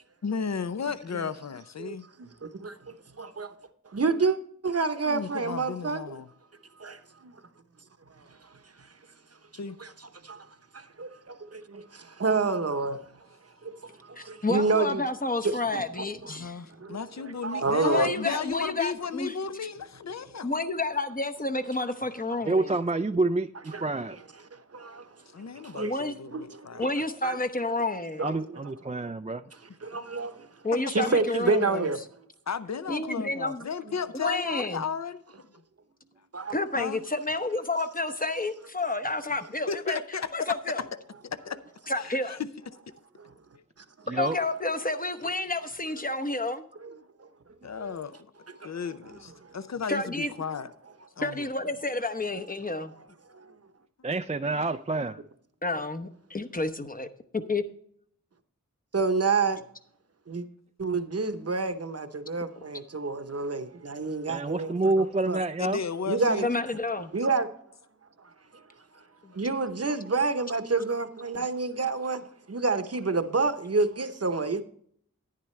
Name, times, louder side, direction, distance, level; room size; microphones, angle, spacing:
voice 1, 0.2-2.1 5.1-6.3 9.5-9.8 16.3-20.5 25.3-26.9 32.5-35.2 36.8-37.0 39.7-40.5 41.4-41.6 42.0-42.5 43.5-43.6 47.6-48.2 48.6-50.7 51.2-51.5 65.6-66.5 71.4-71.5, left 6 dB, 60° left, 0.7 m, -34 dB
voice 2, 2.2-3.5 3.8-4.4 4.6-6.2 6.8-7.4 8.2-8.3 8.5-8.9 9.8-9.9 10.2-10.5 10.7-13.0 13.6-15.0 15.4-16.1 16.3-16.5 16.8-17.0 17.4-18.1 22.3-22.4 23.7-23.8 24.7-25.1 25.5-25.9 26.3-26.8 27.2-27.3 28.2-28.3 29.8-30.5 30.9-32.0 36.3-36.5 43.2-43.3 46.8-46.9 47.2-47.3 47.8-47.9 48.6-48.7 49.4-49.5 53.3-53.5 58.9-59.6 60.3-60.4 60.8-64.7 65.3-65.4 66.1-66.4 67.1-67.5 68.5-68.6 69.3-74.6, right 4 dB, 50° right, 0.9 m, -29 dB
voice 3, 14.2-16.6 17.8-19.3 20.4-22.7 25.8-26.2 26.8-28.3 30.6-31.9 32.9-33.6 34.1-34.8 36.5-40.0 40.3-40.8 41.9-42.4 44.1-46.6 49.9-50.3 51.2-52.9 55.6-57.1 57.3-57.6 66.4-67.1 69.2-69.3, left 2 dB, 30° left, 0.9 m, -30 dB
voice 4, 22.5-24.2 26.8-26.9 28.2-29.4 44.1-44.4 54.0-55.2 64.3-65.8, right 2 dB, 25° right, 0.4 m, -28 dB
10.5 x 10.0 x 3.2 m
wide cardioid pair, 50°, 31 cm